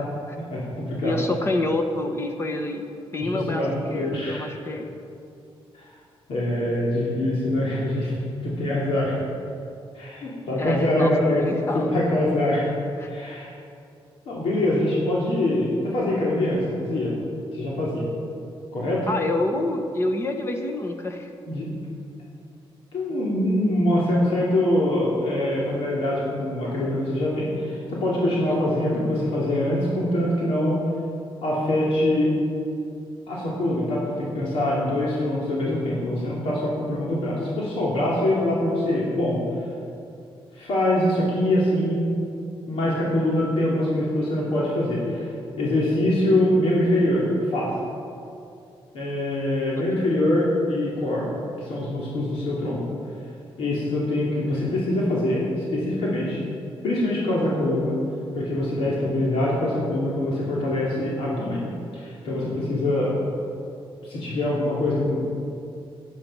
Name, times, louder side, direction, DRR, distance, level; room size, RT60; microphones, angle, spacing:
voice 1, 0.3-1.2 3.2-4.4 5.7-5.9 6.3-8.2 8.4-9.2 9.9-12.7 13.1-13.5 14.3-17.1 17.5-18.1 18.7-19.1 21.5-21.7 22.9-30.8 31.4-32.3 33.3-39.4 40.5-42.2 42.7-45.3 45.6-47.7 48.9-51.3 51.6-52.8 53.6-56.4 56.8-57.9 58.3-61.6 61.9-63.2 64.0-65.2, left 1 dB, 80° left, -5 dB, 3.0 m, -24 dB
voice 2, 1.0-2.9 3.1-4.9 10.6-12.0 13.0-13.1 19.1-21.3 28.5-28.6 50.0-50.1, left 2 dB, 25° left, 5 dB, 1.2 m, -27 dB
16.5 x 10.5 x 5.7 m, 2.5 s
wide cardioid pair, 170°, 10 cm